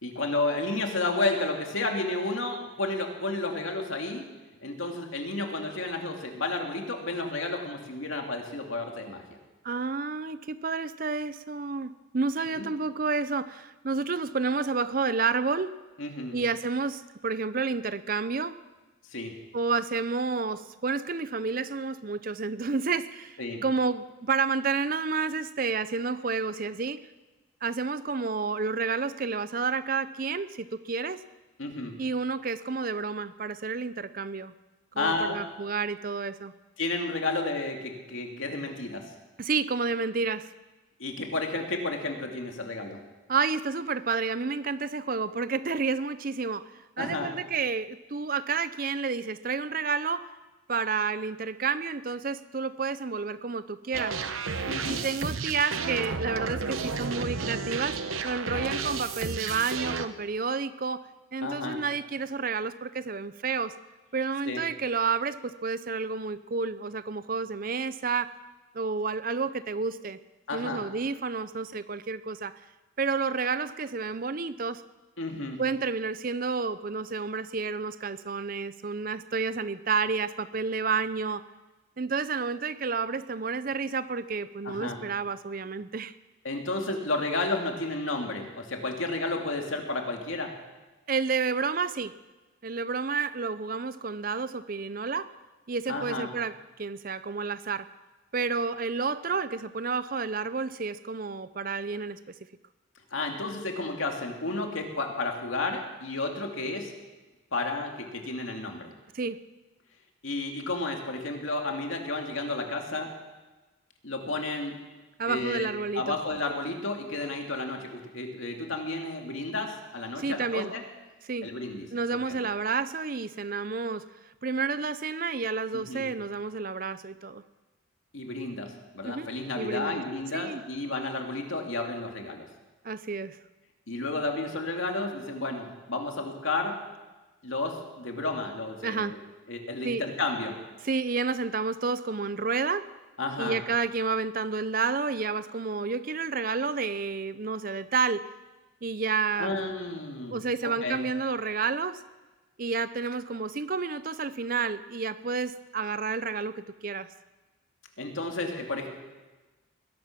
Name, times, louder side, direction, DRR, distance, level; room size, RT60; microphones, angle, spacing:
voice 1, 0.0-4.2 4.6-9.2 12.4-12.7 16.0-16.4 19.1-19.3 23.4-23.6 31.6-32.0 35.0-35.4 36.8-39.0 41.0-43.0 47.0-47.3 54.7-55.0 58.5-58.8 61.4-61.8 64.5-64.6 70.5-70.8 75.2-75.6 84.6-85.0 86.4-90.5 95.9-96.3 103.1-106.9 107.5-108.9 110.2-113.1 114.0-114.7 115.3-115.7 115.9-120.8 121.4-121.9 122.3-122.4 125.9-126.1 128.1-132.5 133.9-136.8 137.4-139.2 139.5-140.6 143.2-143.6 149.4-150.4 150.6-151.0 158.0-158.9, left 2 dB, 80° left, 2 dB, 2.4 m, -32 dB
voice 2, 9.6-15.7 16.3-18.6 19.5-27.0 27.6-31.2 32.0-34.5 34.9-36.5 39.4-40.5 43.3-46.7 47.0-50.3 50.7-54.2 54.9-58.0 58.2-63.7 64.1-68.3 68.7-70.2 70.5-72.6 73.0-74.8 75.6-81.4 82.0-86.1 91.1-92.1 92.6-95.3 95.7-97.9 98.3-102.2 109.1-109.4 115.2-116.2 120.2-120.7 121.3-121.5 121.9-124.0 124.4-127.4 129.0-129.3 129.6-130.0 130.3-130.6 132.8-133.4 138.8-139.1 139.8-140.0 140.8-142.9 143.4-148.3 148.8-149.5 150.3-152.0 152.6-157.1, right 4 dB, 45° right, 14 dB, 0.6 m, -30 dB
sound 1, 53.9-60.1, right 4 dB, 90° right, 0.9 m, -32 dB
21.0 x 11.5 x 6.0 m, 1.2 s
head